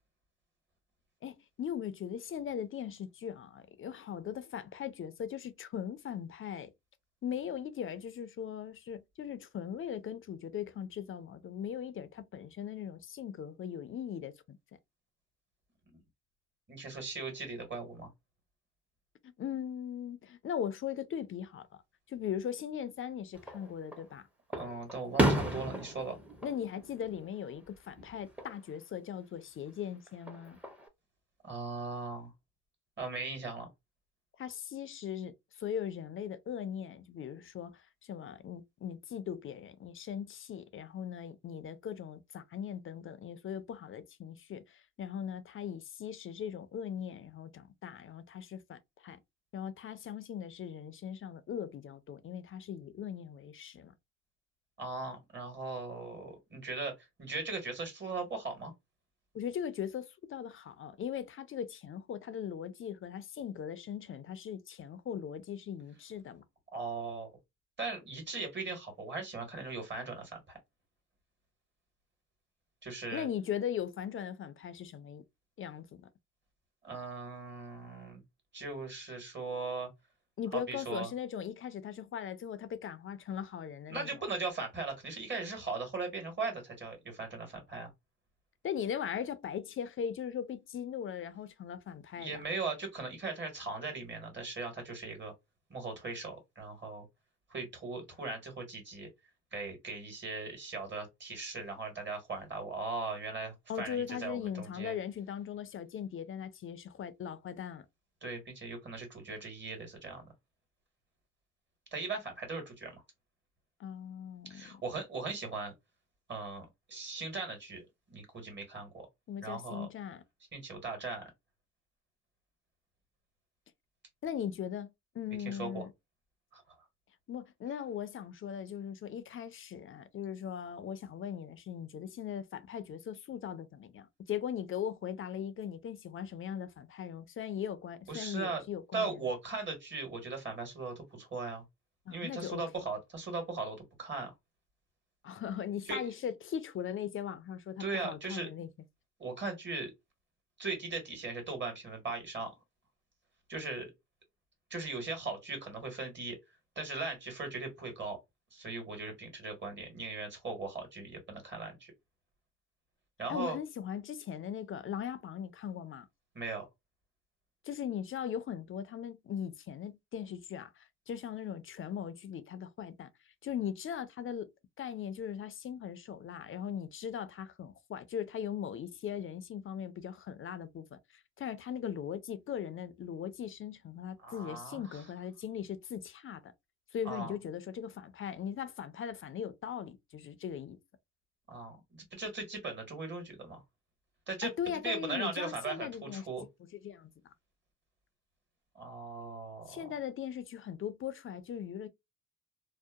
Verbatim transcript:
哎，你有没有觉得现在的电视剧啊，有好多的反派角色就是纯反派，没有一点儿就是说是就是纯为了跟主角对抗制造矛盾，没有一点儿他本身的那种性格和有意义的存在。你先说《西游记》里的怪物吗？嗯，那我说一个对比好了，就比如说《仙剑三》，你是看过的对吧？嗯，但我忘得差不多了，你说吧。那你还记得里面有一个反派大角色叫做邪剑仙吗？啊啊，没印象了。他吸食所有人类的恶念，就比如说什么你你嫉妒别人，你生气，然后呢你的各种杂念等等，你所有不好的情绪，然后呢他以吸食这种恶念然后长大，然后他是反派，然后他相信的是人身上的恶比较多，因为他是以恶念为食嘛。啊，然后你觉得你觉得这个角色塑造的不好吗？我觉得这个角色塑造的好，因为他这个前后他的逻辑和他性格的生成，他是前后逻辑是一致的嘛。哦，但一致也不一定好吧，我还是喜欢看那种有反转的反派，就是那你觉得有反转的反派是什么样子的？嗯，就是说，好你不要告诉我是比说，那种一开始他是坏的，最后他被感化成了好人的那种。那就不能叫反派了，肯定是一开始是好的，后来变成坏的才叫有反转的反派啊。但你那玩意儿叫白切黑，就是说被激怒了，然后成了反派呀。也没有啊，就可能一开始他是藏在里面的，但实际上他就是一个幕后推手，然后会突突然最后几集给给一些小的提示，然后让大家恍然大悟，哦，原来哦，反就是他是人一直在我们隐藏在中间。人群当中的小间谍，但他其实是坏老坏蛋了。对，并且有可能是主角之一，类似这样的。但一般反派都是主角嘛。哦，我很我很喜欢，嗯，星战的剧，你估计没看过。什么叫然后，星战？星球大战那你觉得，没听说过。嗯，不，那我想说的就是说，一开始啊，就是说，我想问你的是，你觉得现在的反派角色塑造的怎么样？结果你给我回答了一个你更喜欢什么样的反派人物，虽然也有关，不虽然是啊，也是有关联的但我看的剧，我觉得反派塑造的都不错呀，因啊，为他那就 塑造不 OK。好，他塑造不好的我都不看啊。你下意就识剔除了那些网上说他不对啊，好就是看的那些。我看剧最低的底线是豆瓣评分八以上，就是就是有些好剧可能会分低，但是烂剧分儿绝对不会高，所以我就是秉持这个观点，宁愿错过好剧，也不能看烂剧。然哎，我很后喜欢之前的那个《琅琊榜》，你看过吗？没有。就是你知道有很多他们以前的电视剧啊，就像那种权谋剧里他的坏蛋，就是你知道他的概念就是他心狠手辣，然后你知道他很坏，就是他有某一些人性方面比较狠辣的部分，但是他那个逻辑，个人的逻辑生成和他自己的性格和啊他的经历是自洽的，所以说你就啊觉得说这个反派，你看反派的反的有道理，就是这个意思。啊，这不这最基本的中规中矩的吗？但啊，这不对呀，但是并不能让这个你知道反派很现在的电视剧突出。不是这样子的。现在哦，的电视剧很多播出来就是娱乐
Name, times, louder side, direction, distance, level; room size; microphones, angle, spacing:
voice 1, 1.2-6.7 7.2-14.6 19.4-21.7 22.1-24.3 26.4-30.6 34.4-49.2 49.5-53.9 59.3-66.4 73.1-75.2 75.6-76.1 80.4-84.2 88.6-92.4 103.7-107.9 113.8-114.8 119.3-120.2 124.2-125.9 127.3-139.2 142.1-142.6 145.2-148.7 163.3-166.1 167.6-173.1 173.4-174.5 174.8-181.0 181.4-186.5 186.9-190.8 194.4-196.3 196.8-197.1 199.7-201.9, left 9 dB, 45° left, 0.4 m, -39 dB
voice 2, 16.7-18.1 24.5-26.1 31.4-32.3 33.0-33.7 54.8-56.9 57.2-58.7 66.7-67.3 67.8-70.6 72.8-73.3 76.8-78.2 78.5-79.9 80.5-81.1 83.9-87.9 92.2-95.3 95.7-97.0 97.5-99.1 99.5-105.0 108.2-110.2 111.9-113.0 114.5-115.7 116.3-117.8 118.1-119.1 119.4-119.9 120.5-121.3 125.4-125.8 126.5-126.6 138.1-138.6 138.9-141.6 142.1-144.3 145.8-146.0 147.8-148.5 149.2-149.9 150.6-152.5 153.5-153.9 154.7-156.4 156.7-158.2 158.5-161.9 163.2-163.6 166.3-166.6 184.2-185.0 187.0-187.3 191.5-193.6 194.3-194.5 194.8-196.4 198.7-199.9, right 3 dB, 35° right, 1.4 m, -39 dB
Fireworks, 23.3-24.0 24.5-27.6 28.0-28.5 30.1-30.9, right 1 dB, 5° right, 0.6 m, -33 dB
2.7 x 2.1 x 2.3 m
cardioid pair, 90°, 30 cm